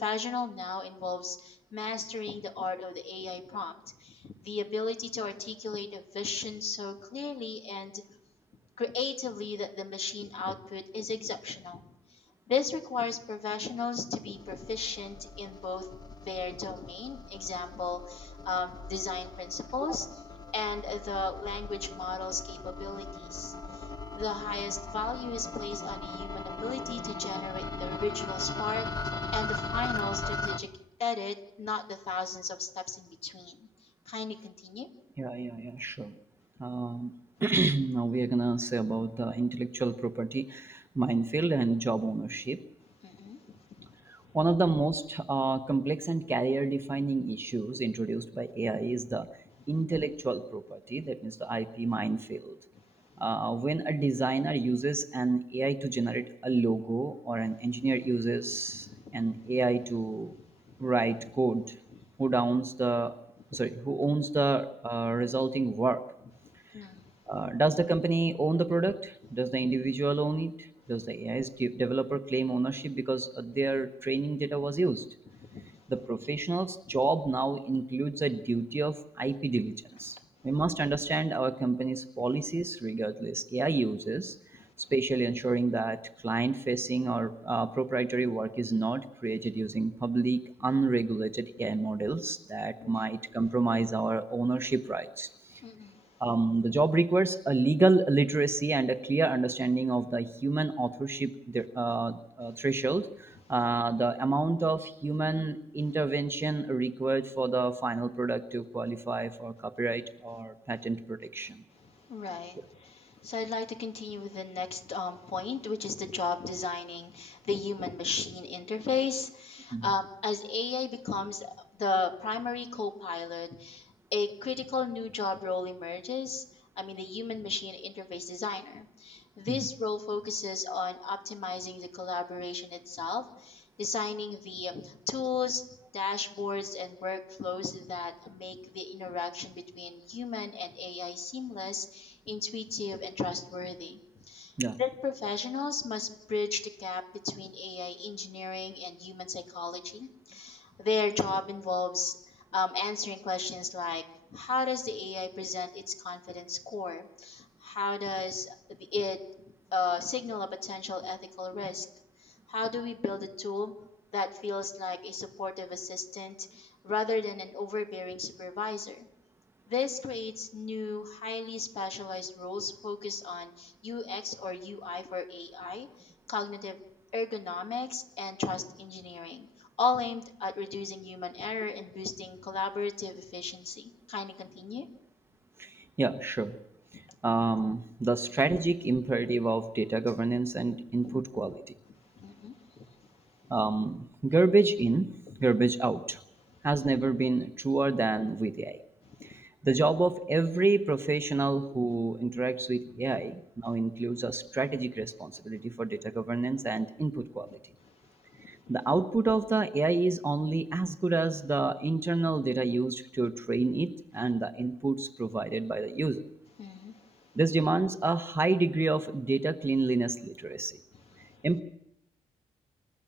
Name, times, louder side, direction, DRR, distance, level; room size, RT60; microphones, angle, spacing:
voice 1, 0.0-3.7 4.0-8.0 8.8-11.8 12.5-15.9 16.2-20.1 20.5-23.9 24.2-28.8 29.3-30.7 31.0-33.6 34.1-34.9 38.8-39.0 43.0-43.9 44.2-44.3 59.0-59.1 60.8-60.9 63.5-63.6 66.7-67.1 67.4-67.6 75.4-75.7 92.8-93.1 95.6-96.1 111.7-126.4 126.8-135.6 135.9-144.0 144.3-144.5 144.8-154.0 154.3-158.6 158.9-159.2 159.7-161.9 162.2-163.7 164.1-169.1 169.7-176.8 177.1-179.5 179.8-184.9 186.9-187.0 190.7-190.8 191.0-191.1 192.2-192.8 193.4-193.5 195.3-195.4 199.2-199.4 208.3-208.5 216.6-217.3 221.2-221.3, left 4 dB, 55° left, 6 dB, 2.3 m, -35 dB
sound 1, 14.3-30.6, left 3 dB, 35° left, 1.3 m, -39 dB
voice 2, 35.2-36.1 36.6-37.1 37.4-42.6 44.1-49.3 49.7-52.6 53.2-60.3 60.8-61.8 62.2-63.2 63.5-66.0 66.7-66.9 67.3-75.1 75.9-79.7 80.0-95.6 96.2-111.6 119.7-119.9 129.5-129.7 144.6-144.8 185.6-186.6 186.9-191.6 193.5-195.1 195.4-196.2 196.6-198.8 199.2-207.5 208.4-216.2 217.3-220.8 221.2-221.6, right 3 dB, 20° right, 9 dB, 1.1 m, -29 dB
29.0 x 14.0 x 7.5 m, 0.79 s
cardioid pair, 125°, 12 cm